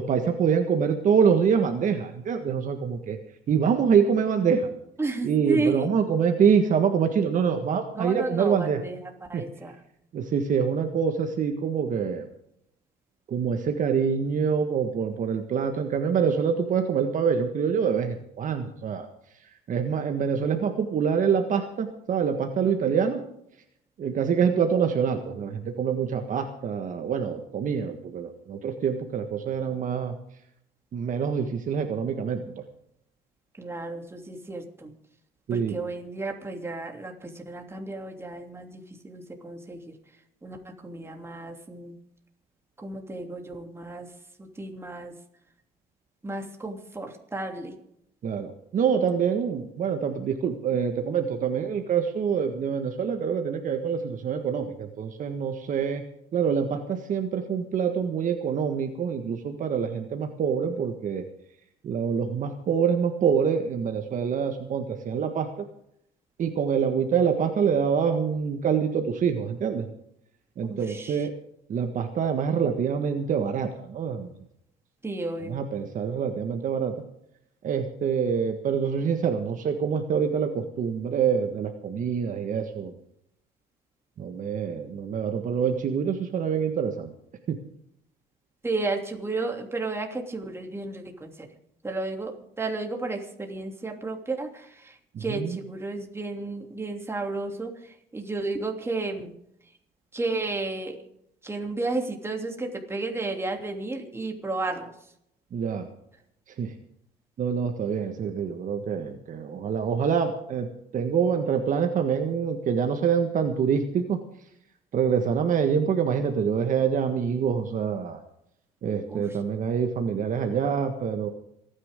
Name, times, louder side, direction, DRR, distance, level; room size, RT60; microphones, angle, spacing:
voice 1, 0.0-3.2 3.5-4.7 5.2-8.8 9.3-9.5 10.1-12.3 13.3-19.1 19.7-23.2 24.0-30.1 30.9-32.4 35.5-35.8 48.2-56.0 56.3-61.2 61.8-65.5 66.4-69.9 70.6-71.3 71.7-74.3 75.5-76.9 77.6-82.9 84.2-87.1 87.5-87.6 95.2-95.6 105.5-105.9 106.6-106.7 107.4-110.7 110.9-114.2 114.9-118.2 118.8-121.3, right 7 dB, 50° right, 5 dB, 1.6 m, -25 dB
voice 2, 5.0-5.9 7.9-9.8 33.6-34.9 35.5-39.9 40.4-41.9 42.8-44.1 44.4-45.2 46.2-47.7 70.6-71.3 75.0-75.6 88.6-91.5 91.8-99.3 100.1-101.0 101.4-104.9 119.1-119.4, right 3 dB, 15° right, 2 dB, 3.0 m, -32 dB
27.0 x 10.0 x 3.8 m, 0.75 s
cardioid pair, 110°, 17 cm